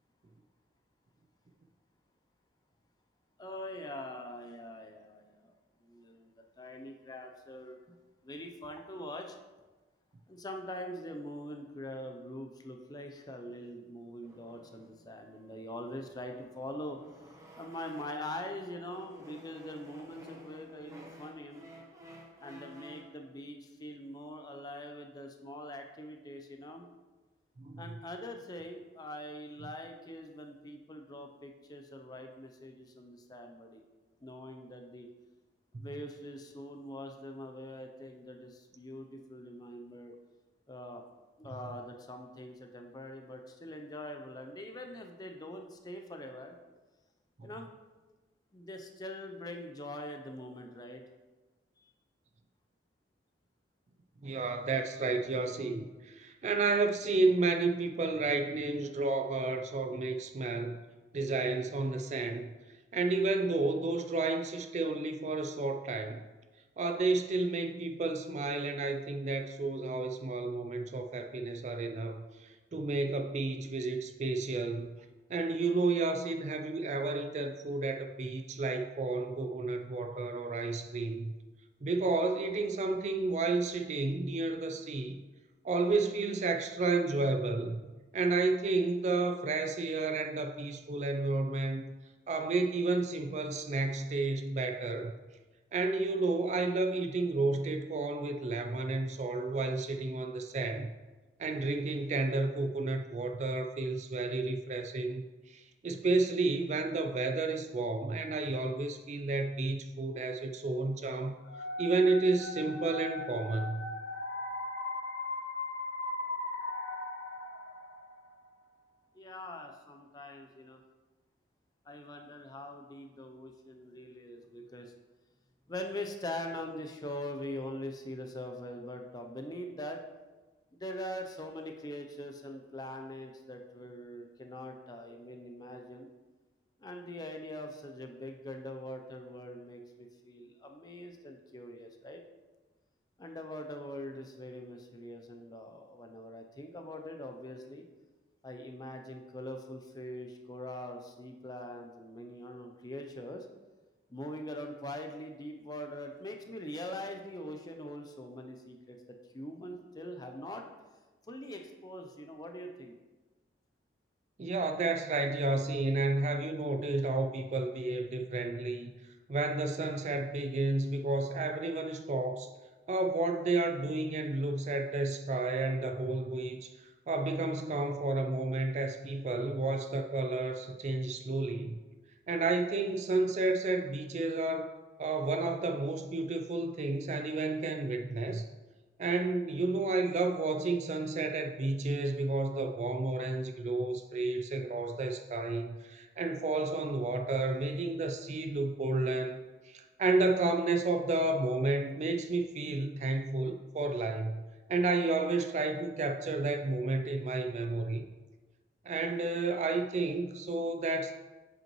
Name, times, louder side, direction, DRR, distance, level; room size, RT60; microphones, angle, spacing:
voice 1, 3.4-5.5 5.8-8.0 8.2-9.4 10.3-21.6 22.4-26.9 27.8-33.8 34.2-35.1 35.7-40.1 40.7-41.0 41.4-46.6 47.4-47.7 48.5-51.0 51.8-51.9 119.1-120.8 121.8-124.9 125.7-130.0 130.7-136.1 136.8-142.2 143.2-147.9 148.4-153.5 154.1-160.7 161.3-163.0, left 1 dB, 20° left, 4 dB, 0.5 m, -43 dB
sound 1, 14.2-18.4 18.8-23.2, equal, 15° right, 0.8 m, -53 dB
voice 2, 54.2-60.8 61.1-62.5 62.9-66.2 66.8-74.9 75.3-81.3 81.8-85.2 85.6-87.8 88.1-91.8 92.3-95.1 95.7-100.9 101.4-111.4 111.8-113.9 164.4-168.9 169.3-172.5 172.9-176.7 177.1-181.8 182.3-184.7 185.0-188.5 189.0-204.4 204.7-208.0 208.9-211.1, right 3 dB, 40° right, 6 dB, 0.3 m, -31 dB
sound 2, 111.5-118.3, left 2 dB, 85° left, 1.1 m, -38 dB
7.5 x 5.2 x 3.0 m, 1.2 s
head